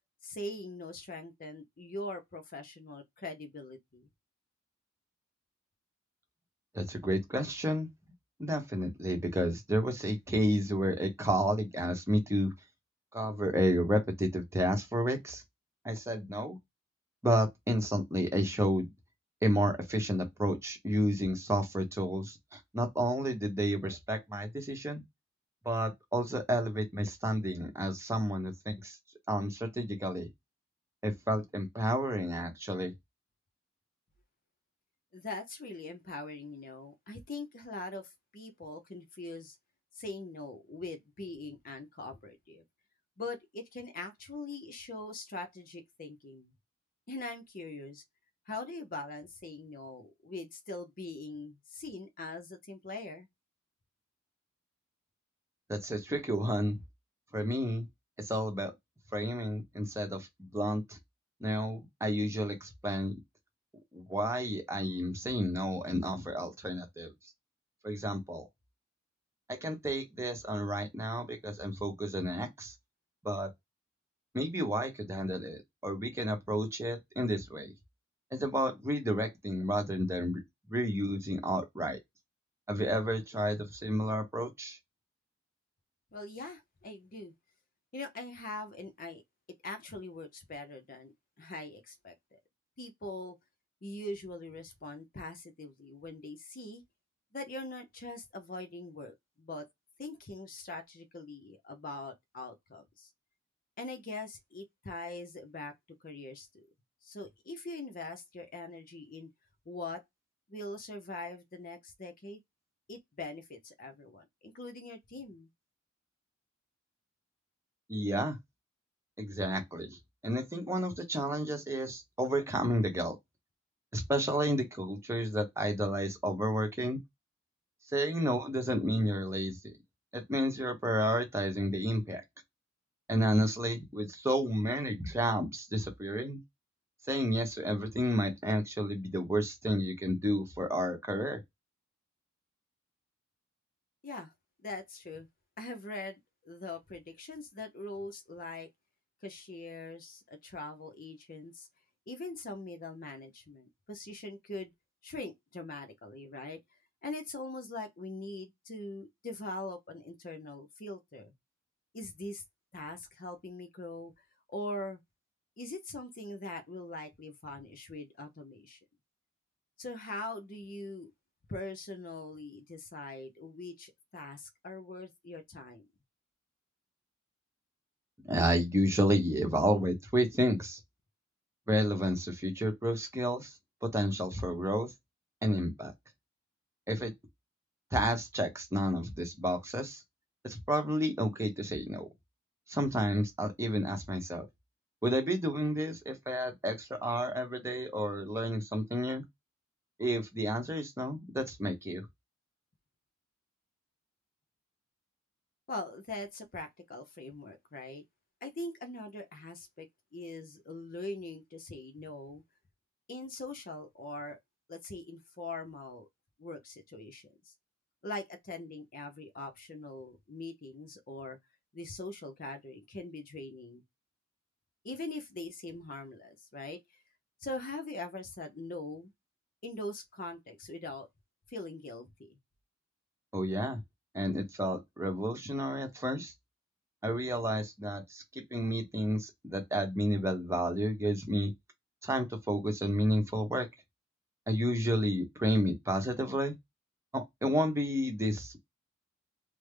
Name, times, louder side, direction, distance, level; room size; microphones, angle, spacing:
voice 1, 0.2-4.1 35.1-39.6 40.0-42.6 43.2-46.5 47.1-48.0 48.5-53.3 86.1-87.3 87.9-89.2 89.6-91.1 91.4-92.4 92.8-93.4 93.8-96.8 97.3-99.7 100.0-103.1 103.8-105.7 106.0-106.6 107.0-109.3 109.7-110.0 110.5-112.4 112.9-115.5 144.0-144.3 144.6-145.3 145.6-148.7 149.2-151.7 152.1-154.7 155.0-156.6 157.0-161.3 161.9-162.4 162.7-164.1 164.5-165.0 165.6-168.8 169.8-171.1 171.5-175.8 205.7-208.0 208.4-209.9 210.1-212.4 213.1-214.4 214.7-216.0 216.4-217.5 218.0-221.4 221.7-223.8 224.8-226.8 227.4-229.1 229.6-231.1 231.5-232.4, left 2 dB, 45° left, 0.6 m, -42 dB
voice 2, 6.7-7.9 8.4-12.5 13.1-15.4 15.8-16.6 17.2-18.9 19.4-25.0 25.6-29.0 29.3-30.3 31.0-32.9 55.7-56.8 57.3-57.9 58.2-58.7 59.1-61.0 61.4-63.1 63.9-67.1 67.8-68.5 69.5-72.7 73.2-73.5 74.3-77.7 78.3-80.4 80.7-82.0 82.7-84.8 117.9-118.4 119.2-120.0 120.2-123.2 123.9-127.0 127.9-129.7 130.1-132.2 133.1-136.4 137.1-141.4 178.3-180.8 181.7-183.5 183.8-184.9 185.4-185.9 186.9-187.1 187.9-190.0 190.4-192.1 192.7-194.5 195.0-199.2 200.0-202.1 233.3-233.8 234.1-236.3 237.0-241.5 242.0-243.7 244.5-246.5 247.1-248.6, equal, 15° right, 0.9 m, -31 dB
3.3 x 2.0 x 3.3 m
head